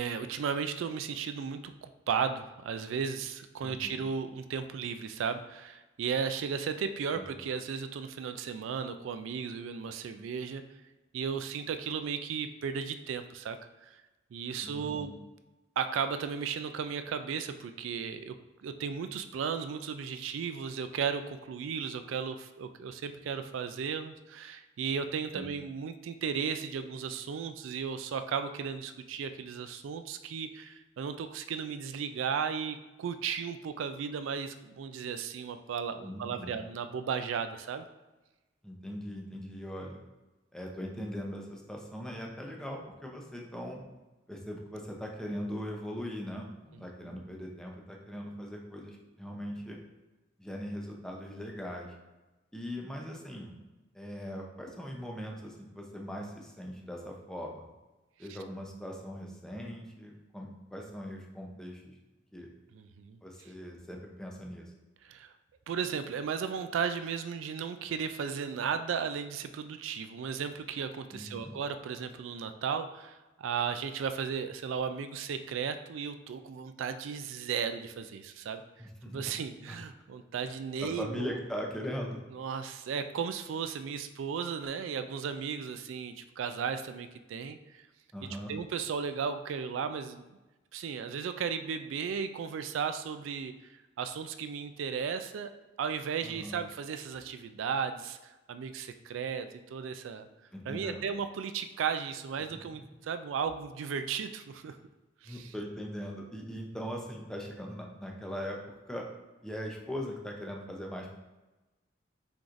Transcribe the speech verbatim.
É, ultimamente estou me sentindo muito culpado, às vezes, quando eu tiro Uhum. um tempo livre, sabe? E é, chega a ser até pior, porque às vezes eu tô no final de semana com amigos, bebendo uma cerveja, e eu sinto aquilo meio que perda de tempo, saca? E isso Hum. acaba também mexendo com a minha cabeça, porque eu, eu tenho muitos planos, muitos objetivos, eu quero concluí-los, eu quero, eu, eu sempre quero fazê-los, e eu tenho também Sim. muito interesse de alguns assuntos, e eu só acabo querendo discutir aqueles assuntos que eu não estou conseguindo me desligar e curtir um pouco a vida, mas vamos dizer assim, uma pala um palavreado, Hum. na bobajada, sabe? Entendi, entendi. Olha, eh, tô entendendo essa situação, né, e é até legal porque você então, percebo que você está querendo evoluir, né, não está Uhum. querendo perder tempo e está querendo fazer coisas que realmente gerem resultados legais. E mas assim, eh, quais são os momentos, assim, que você mais se sente dessa forma? Teve alguma situação recente? Como quais são aí os contextos que Uhum. você sempre pensa nisso? Por exemplo, é mais a vontade mesmo de não querer fazer nada além de ser produtivo. Um exemplo que aconteceu Uhum. agora, por exemplo, no Natal, a gente vai fazer, sei lá, o amigo secreto e eu tô com vontade zero de fazer isso, sabe? Tipo assim, vontade A família que nenhuma. estava querendo? Nossa, é como se fosse minha esposa, né, e alguns amigos, assim, tipo, casais também que tem. E, tipo, tem Aham. um pessoal legal que eu quero ir lá, mas, tipo assim, às vezes eu quero ir beber e conversar sobre assuntos que me interessa, ao invés de, Aham. sabe, fazer essas atividades, amigo secreto e toda essa pra mim é até Entendendo. uma politicagem isso, mais do que um, sabe, um algo divertido. Tô entendendo. E e então, assim, tá chegando na naquela época e é a esposa que tá querendo fazer mais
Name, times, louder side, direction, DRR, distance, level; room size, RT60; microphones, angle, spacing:
voice 1, 0.0-10.6 11.1-13.6 13.8-14.0 14.3-15.1 15.8-18.3 18.6-37.9 47.0-47.2 58.3-58.4 62.7-63.2 65.0-65.3 65.7-78.6 79.1-81.3 82.3-87.8 88.5-90.2 90.7-95.5 95.8-100.3 100.7-104.8 105.2-105.5, right 6 dB, 85° right, 9 dB, 0.3 m, -35 dB
voice 2, 3.6-4.0 7.2-7.3 14.6-15.2 25.3-25.5 36.0-36.6 38.6-40.0 40.5-43.8 44.3-49.8 50.4-51.9 52.5-53.5 53.9-57.7 58.2-62.0 62.3-62.5 63.2-64.7 71.1-71.5 78.8-79.2 79.7-79.8 80.4-80.5 80.8-82.2 88.1-88.5 96.2-96.5 100.5-101.1 102.5-102.6 105.2-109.1 109.4-111.1, equal, 5° left, -1 dB, 0.6 m, -40 dB
4.5 x 3.9 x 2.5 m, 1.1 s
head